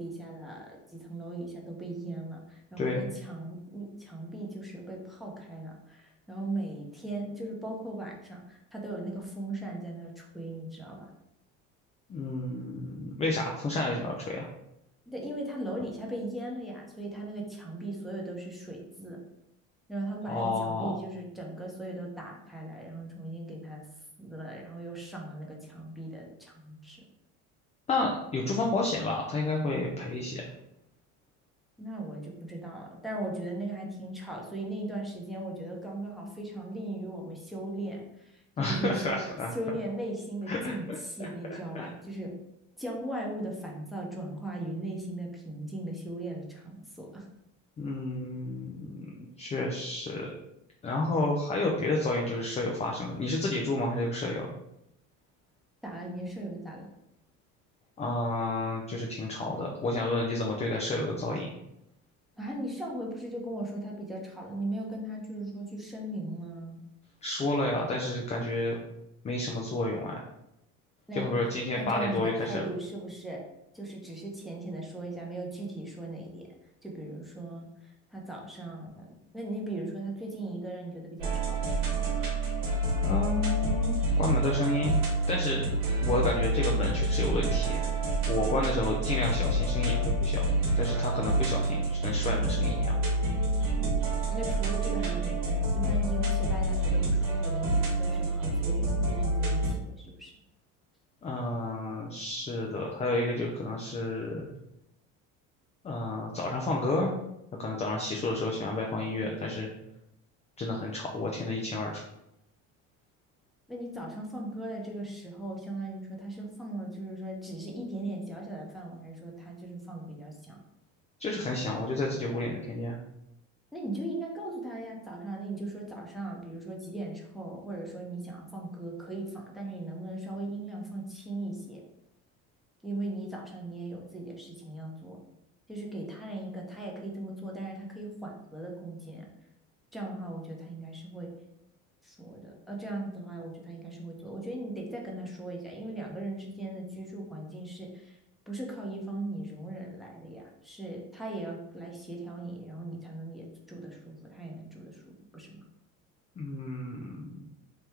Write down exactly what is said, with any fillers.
以下的几层楼以下都被淹了，然后那个对，墙墙壁就是被泡开了，然后每天就是包括晚上，它都有那个风扇在那儿吹，你知道吧？嗯，为啥风扇为什么要吹啊？对，因为它楼底下被淹了呀，所以它那个墙壁所有都是水渍，然后他们把那个墙壁就哦，是整个所有都打开来，然后重新给它撕了，然后又上了那个墙壁的墙纸。那有住房保险吧？他应该会赔一些。那我就不知道了，但是我觉得那个还挺吵，所以那段时间我觉得刚刚好非常利于我们修炼，就是修炼内心的静气，你知道吧？就是将外物的烦躁转化于内心的平静的修炼的场所。嗯，确实。然后还有别的噪音，就是舍友发生的。你是自己住吗？还是有舍友？咋了？你的舍友咋了？嗯，就是挺吵的。我想问问你怎么对待舍友的噪音？啊，你上回不是就跟我说他比较吵了，你没有跟他就是说去声明吗？说了呀，但是感觉没什么作用哎。就比如说那你今天八点那这样子的多就开始，态度是不是就是只是浅浅的说一下，没有具体说哪一点？就比如说他早上，那你比如说他最近一个让你觉得比较吵的时候，嗯，关门的声音，但是我感觉这个门确实有问题。我关的时候尽量小心，声音也会不小，但是他可能不小心，就跟摔门声音一样。那除了这个还有什么？一般引起大家觉得不舒服的应该都是好几个原因在一起的，是不是？嗯，是的，还有一个就可能是，嗯，早上放歌他可能早上洗漱的时候喜欢外放音乐，但是真的很吵，我听得一清二楚。那你早上放歌的这个时候，相当于说他是放了，就是说只是一点点小小的范围，还是说他就是放的比较响？就是很响，我就在自己屋里能听见。那你就应该告诉他呀，早上，那你就说早上，比如说几点之后，或者说你想放歌可以放，但是你能不能稍微音量放轻一些？因为你早上你也有自己的事情要做，就是给他人一个他也可以这么做，但是他可以缓和的空间。这样的话，我觉得他应该是会说的。呃，这样子的话，我觉得他应该是会做。我觉得你得再跟他说一下，因为两个人之间的居住环境是不是靠一方你容忍来的呀？是他也要来协调你，然后你才能也住得舒服，他也能住得舒服，不是吗？嗯，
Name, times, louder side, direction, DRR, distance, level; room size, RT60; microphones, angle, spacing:
voice 1, 0.0-11.1 15.1-19.2 19.9-23.8 24.2-27.0 31.8-42.3 42.8-47.3 55.8-56.9 62.4-66.8 71.1-71.3 71.8-73.4 73.7-76.5 76.8-82.3 94.3-100.3 113.7-120.6 123.7-131.8 132.8-135.2 135.7-139.3 139.9-141.3 142.0-148.2 148.5-155.0 155.3-155.6, right 1 dB, ahead, -2 dB, 0.7 m, -38 dB
voice 2, 12.1-14.5 20.3-20.9 27.9-30.4 38.6-39.5 40.5-41.9 47.8-50.3 50.8-54.5 58.0-61.5 67.2-68.8 69.2-70.2 71.1-72.6 83.0-85.0 85.3-85.7 86.0-87.8 88.3-90.4 90.8-92.9 101.2-104.5 105.8-107.1 107.6-109.7 110.6-112.0 121.2-123.0 156.4-157.3, left 2 dB, 20° left, 0 dB, 0.3 m, -31 dB
sound 1, 81.2-99.7, right 1 dB, 55° right, 1.2 m, -28 dB
3.0 x 2.2 x 3.3 m, 0.84 s
supercardioid pair, 95°, 40 cm